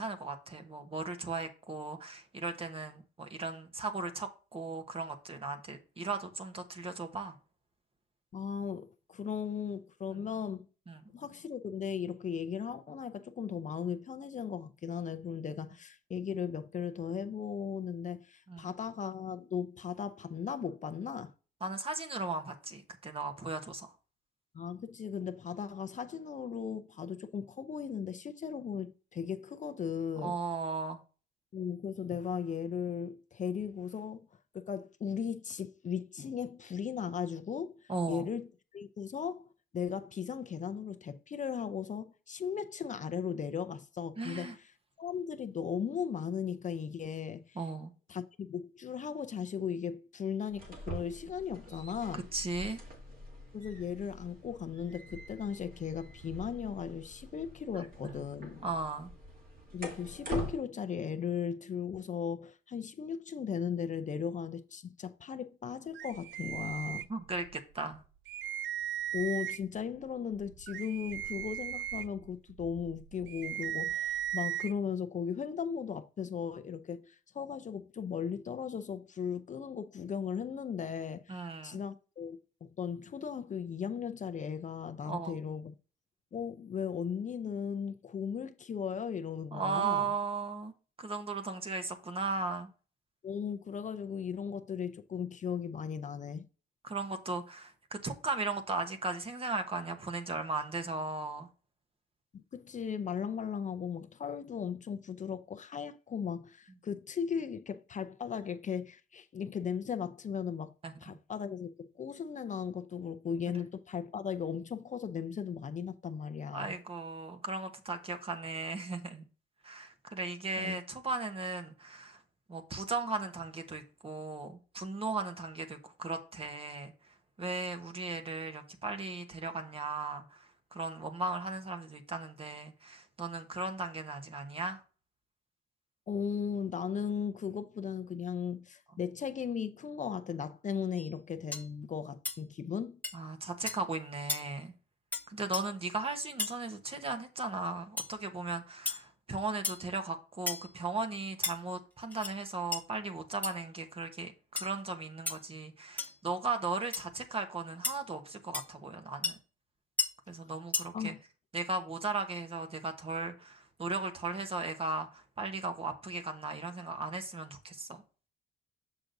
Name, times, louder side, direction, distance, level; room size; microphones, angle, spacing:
voice 1, 0.0-7.4 10.1-10.2 10.9-11.0 18.5-18.7 21.6-23.9 30.2-31.0 37.9-38.3 44.2-44.6 47.5-47.9 52.1-52.8 57.7-58.2 58.6-59.1 67.1-68.0 73.8-73.9 81.3-81.8 85.1-85.4 89.5-90.7 91.0-92.7 96.8-101.5 110.8-111.2 116.5-119.2 119.6-122.2 122.5-134.8 143.1-144.7 145.3-159.4 160.3-161.1 161.5-168.0, right 3 dB, 30° right, 1.0 m, -37 dB
voice 2, 8.3-10.7 11.1-21.3 24.5-30.3 31.5-34.3 34.5-38.5 38.7-39.4 39.7-44.6 45.0-47.6 48.1-52.2 53.5-58.6 59.7-67.0 69.1-85.7 86.3-90.1 93.2-96.5 102.3-110.7 111.0-116.7 120.6-120.8 136.1-143.0 160.9-161.2, left 7 dB, 40° left, 0.5 m, -37 dB
sound 1, 50.5-60.6, equal, 45° right, 2.7 m, -45 dB
sound 2, 65.9-67.5 67.9-68.0 68.3-69.8 70.3-74.7, right 11 dB, 70° right, 0.4 m, -37 dB
sound 3, 141.0-141.1 141.5-141.7 142.3-142.4 143.0-143.2 143.7-143.8 144.3-144.4 145.1-145.2 145.5-145.6 146.4-146.5 148.0-148.1 148.9-149.0 149.6-149.9 150.5-150.7 151.4-151.5 152.1-152.3 152.7-152.8 153.4-153.5 154.6-154.7 155.3-155.4 156.0-156.2 156.9-157.0 157.8-158.0 158.5-158.7 159.2-159.3 160.0-160.1 160.7-160.9, left 4 dB, 10° left, 0.9 m, -33 dB
6.6 x 5.8 x 2.6 m
cardioid pair, 90°, 20 cm